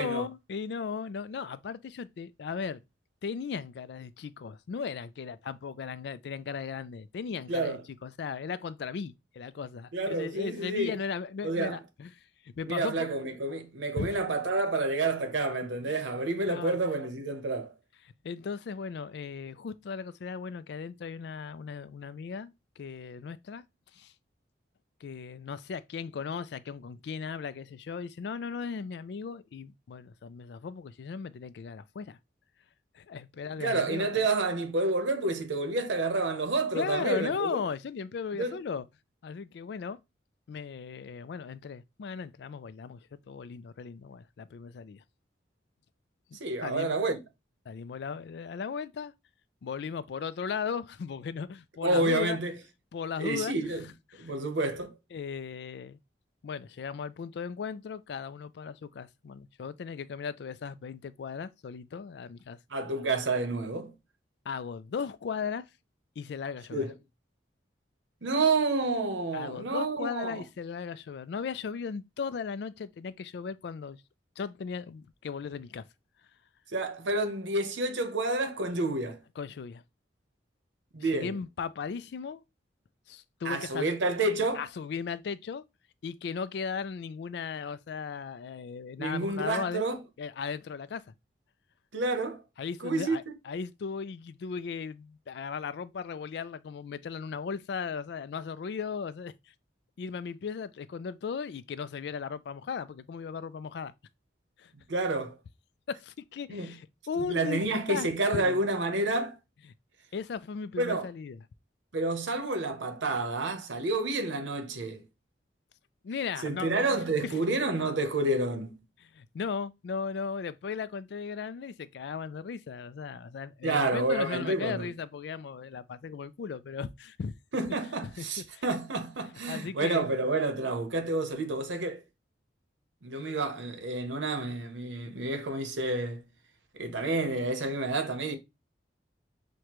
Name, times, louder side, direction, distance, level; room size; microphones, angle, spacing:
voice 1, 0.0-2.8 3.2-12.1 12.4-13.1 14.0-14.2 15.9-16.0 16.5-16.8 18.2-23.6 23.9-24.1 25.0-32.2 32.9-34.3 36.7-38.9 39.2-40.0 40.5-45.0 46.3-47.0 47.7-49.1 49.6-52.4 52.9-54.2 55.1-56.0 56.4-62.6 64.5-65.7 66.2-66.9 69.3-74.0 74.4-75.9 79.4-79.8 81.1-82.4 83.1-83.9 84.5-85.6 86.0-89.8 90.2-91.0 92.6-99.3 100.0-103.9 104.6-104.7 105.9-107.6 107.9-108.6 110.1-111.4 116.0-117.4 119.1-127.3 128.2-128.3 128.5-128.6 129.5-130.0, left 6 dB, 65° left, 0.3 m, -37 dB
voice 2, 7.5-7.8 9.9-11.0 11.4-11.8 12.6-17.7 33.6-37.6 38.3-38.6 46.3-47.2 51.8-52.6 53.2-53.8 54.2-54.9 62.7-63.9 66.7-66.9 68.2-70.4 76.7-79.2 80.9-81.3 83.4-84.6 89.0-90.0 91.9-92.4 92.8-93.3 104.9-105.4 106.5-106.7 107.3-109.4 110.8-111.1 111.9-115.0 116.4-118.8 123.6-124.9 127.5-132.0 133.0-136.3 136.8-138.4, right 2 dB, 85° right, 0.9 m, -29 dB
6.3 x 2.2 x 2.9 m
head